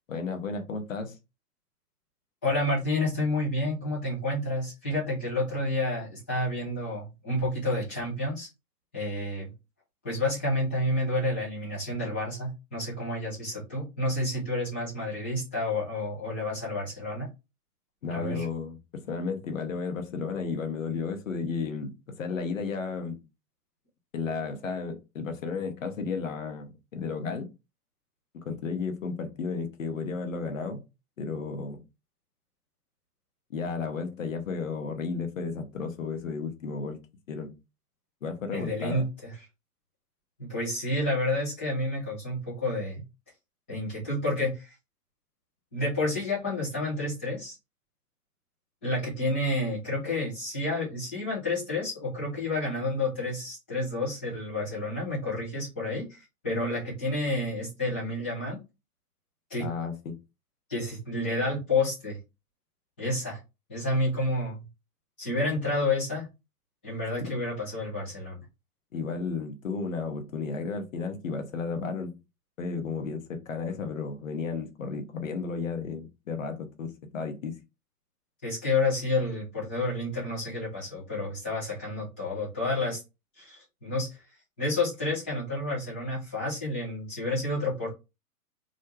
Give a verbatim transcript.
Buenas, buenas, ¿cómo estás? Hola Martín, estoy muy bien, ¿cómo te encuentras? Fíjate que el otro día estaba viendo un poquito de Champions. Eh, pues básicamente a mí me duele la eliminación del Barça, no sé cómo hayas visto tú, no sé si tú eres más madridista o, o- o le vas al Barcelona. A Nada, ver. yo personalmente igual le voy al Barcelona y igual me dolió eso de que, o sea, en la ida ya, en la, o sea, el Barcelona en el caso sería la, el de local. Encontré que fue un partido en el que podría haberlo ganado, pero ya la vuelta ya fue horrible, fue desastroso eso de último gol que hicieron. Igual fue El del remontada. Inter. Pues sí, la verdad es que a mí me causó un poco de, de inquietud porque de por sí ya cuando estaban tres tres. La que tiene, creo que sí, ha- sí iban tres tres o creo que iba ganando tres tres dos el Barcelona, me corriges por ahí, pero la que tiene este Lamine Yamal, que, Ah, sí. que si le da al poste, esa, esa a mí como, si hubiera entrado esa, en verdad que hubiera pasado el Barcelona. Igual tuvo una oportunidad, creo, al final, que igual se la taparon. Fue como bien cercana a esa, pero venían corri- corriéndolo ya de, de rato, entonces estaba difícil. Es que ahora sí el portero del Inter no sé qué le pasó, pero estaba sacando todo, todas las, no sé, de esos tres que anotó el Barcelona fácil, en, si hubiera sido otro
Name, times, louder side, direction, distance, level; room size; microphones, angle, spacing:
voice 1, 0.1-1.1 18.0-18.8 19.1-23.2 24.1-27.5 28.3-30.8 31.2-31.8 33.5-37.0 37.3-37.5 38.2-39.0 59.6-60.2 67.2-67.3 68.9-72.1 72.6-77.6, left 4 dB, 60° left, 0.7 m, -33 dB
voice 2, 2.4-8.5 8.9-9.5 10.0-17.3 18.1-18.4 38.5-39.4 40.4-43.0 43.7-44.7 45.7-47.6 48.8-58.6 59.5-59.6 60.7-62.2 63.0-63.4 63.7-64.6 65.2-66.3 66.8-68.4 78.4-83.0 83.4-84.1 84.6-87.9, left 2 dB, 5° left, 0.4 m, -30 dB
2.4 x 2.1 x 3.1 m
figure-of-eight pair, 115°, 45 cm